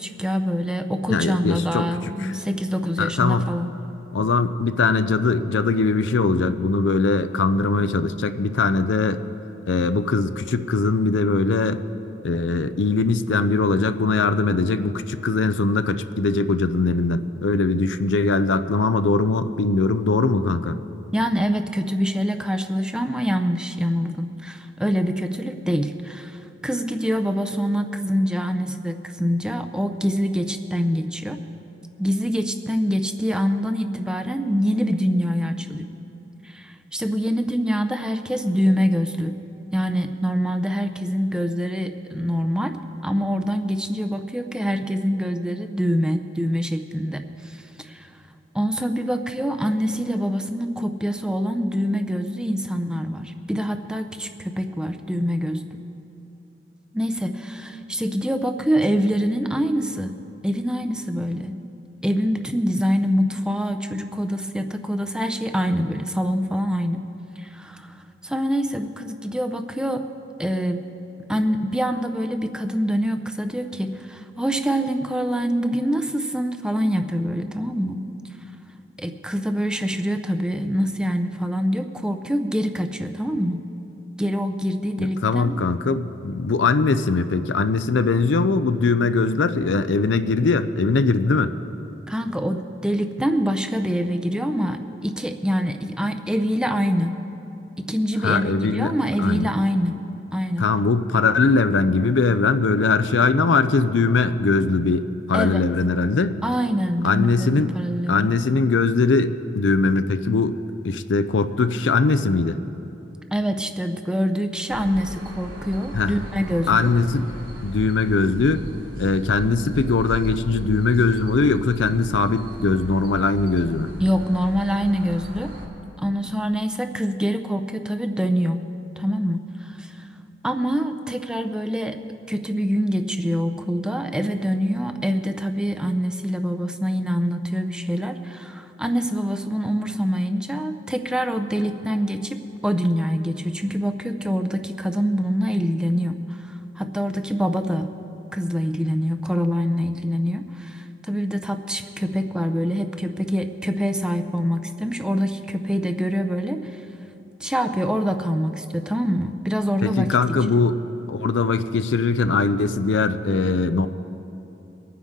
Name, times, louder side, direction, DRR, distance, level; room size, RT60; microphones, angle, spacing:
voice 1, 0.0-3.7 21.1-31.4 32.0-35.9 36.4-39.4 39.7-48.1 48.5-55.6 56.9-60.1 60.4-61.6 62.0-67.1 67.4-68.0 68.2-70.0 70.4-70.9 71.3-78.0 79.0-83.7 84.2-85.6 92.1-97.2 97.8-100.0 100.3-100.7 105.3-105.6 106.4-108.3 113.3-116.9 124.0-125.5 126.0-128.6 129.0-130.1 130.4-132.0 132.3-147.9 148.3-156.8 157.4-160.1 160.5-160.7, equal, 5° right, 7 dB, 0.5 m, -25 dB
voice 2, 1.1-1.9 2.2-2.3 3.0-3.5 4.1-9.2 9.7-11.8 12.2-20.8 85.0-91.5 98.2-98.9 99.2-99.5 100.6-106.3 107.0-107.7 108.1-110.6 110.8-112.6 115.9-116.2 116.7-117.3 117.6-118.7 119.0-123.9 159.8-160.8 161.1-163.9, left 4 dB, 80° left, 11 dB, 0.5 m, -21 dB
sound 1, 114.7-125.7, equal, 55° right, 1.9 m, -37 dB
23.5 x 9.4 x 3.7 m, 2.9 s
head